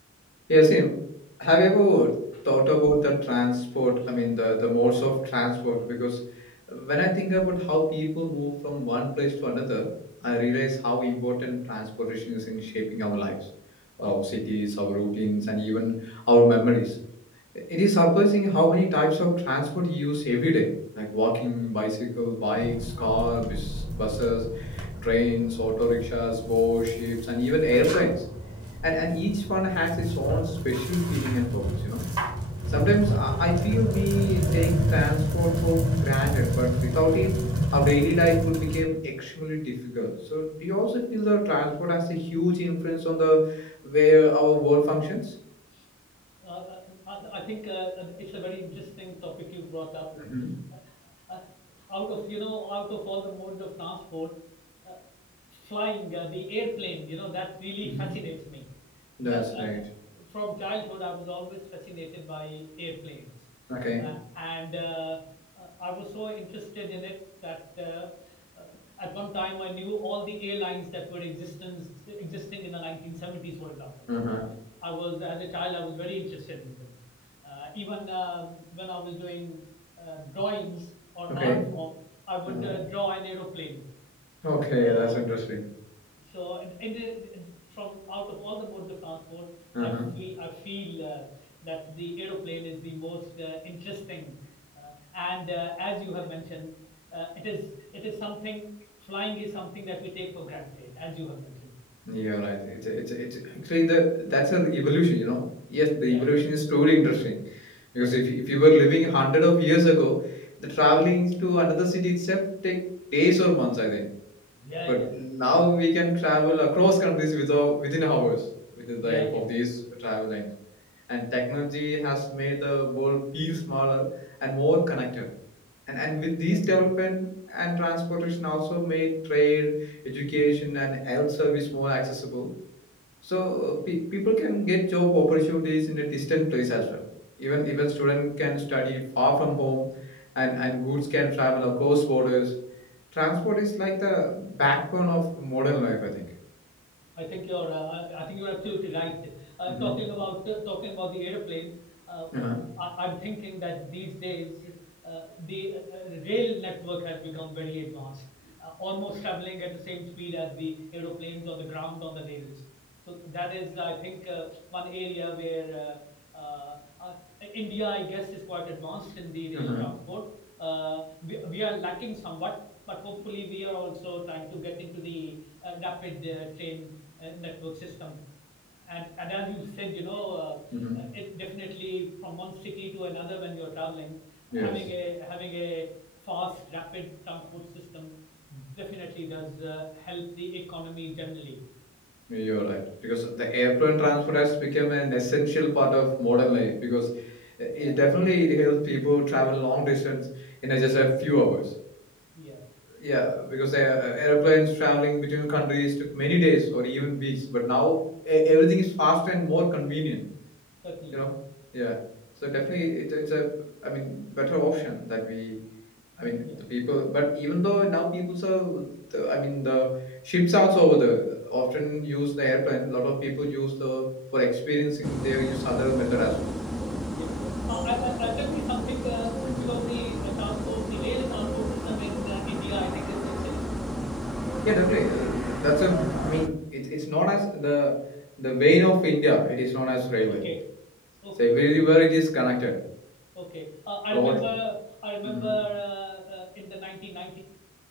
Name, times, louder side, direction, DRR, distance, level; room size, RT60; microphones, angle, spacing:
voice 1, 0.5-0.9 1.4-2.2 2.4-6.2 6.7-9.9 10.2-13.4 14.0-17.0 17.7-28.2 28.8-32.0 32.7-37.4 37.7-39.6 39.9-45.3 50.3-50.5 57.9-58.1 59.2-59.8 63.7-64.1 74.1-74.5 81.4-81.6 82.6-82.7 84.4-85.6 89.7-90.1 102.1-112.8 113.1-114.1 114.9-118.5 118.7-120.5 121.1-124.0 124.4-125.3 125.9-132.5 133.2-137.0 137.4-139.9 140.4-142.5 143.1-146.3 149.8-149.9 152.3-152.6 169.5-169.9 180.7-181.0 184.5-184.7 192.3-197.1 197.6-200.2 200.6-201.7 203.0-210.2 211.1-211.3 211.7-212.0 212.4-213.5 213.8-215.6 216.2-219.9 220.2-226.4 229.5-229.7 234.6-238.0 238.4-240.4 241.4-242.8 244.1-244.3 245.3-245.5, equal, 60° left, 1 dB, 1.9 m, -24 dB
sound 1, 22.5-38.8, equal, 20° right, 1.4 m, -29 dB
voice 2, 46.4-50.1 50.3-50.4 51.3-51.4 51.9-54.3 54.8-55.0 55.5-58.7 59.2-59.7 60.1-63.3 64.0-65.2 65.6-67.2 67.4-68.1 68.6-74.1 74.8-77.0 77.4-79.6 80.0-81.9 82.3-83.9 84.8-85.2 86.3-89.4 89.8-91.2 91.6-94.3 94.8-96.7 97.1-97.7 97.9-98.6 99.0-101.7 106.0-106.4 107.9-108.2 114.6-115.1 119.0-119.5 126.5-126.8 133.7-133.9 147.2-151.7 152.1-152.4 152.8-154.7 155.0-162.5 163.1-164.4 164.7-166.0 166.3-167.1 167.4-170.2 170.6-172.5 172.9-175.3 175.6-176.9 177.2-178.2 178.9-184.2 184.5-185.8 186.3-187.6 187.9-188.1 188.5-191.6 197.7-198.0 202.3-202.6 210.8-211.2 216.4-216.6 227.1-233.7 235.9-236.0 240.3-240.6 241.2-241.7 243.4-244.7 245.0-247.4, equal, 40° left, 2 dB, 2.0 m, -35 dB
sound 2, 225.0-236.5, equal, ahead, 0.4 m, -32 dB
9.2 x 5.1 x 2.4 m, 0.69 s
head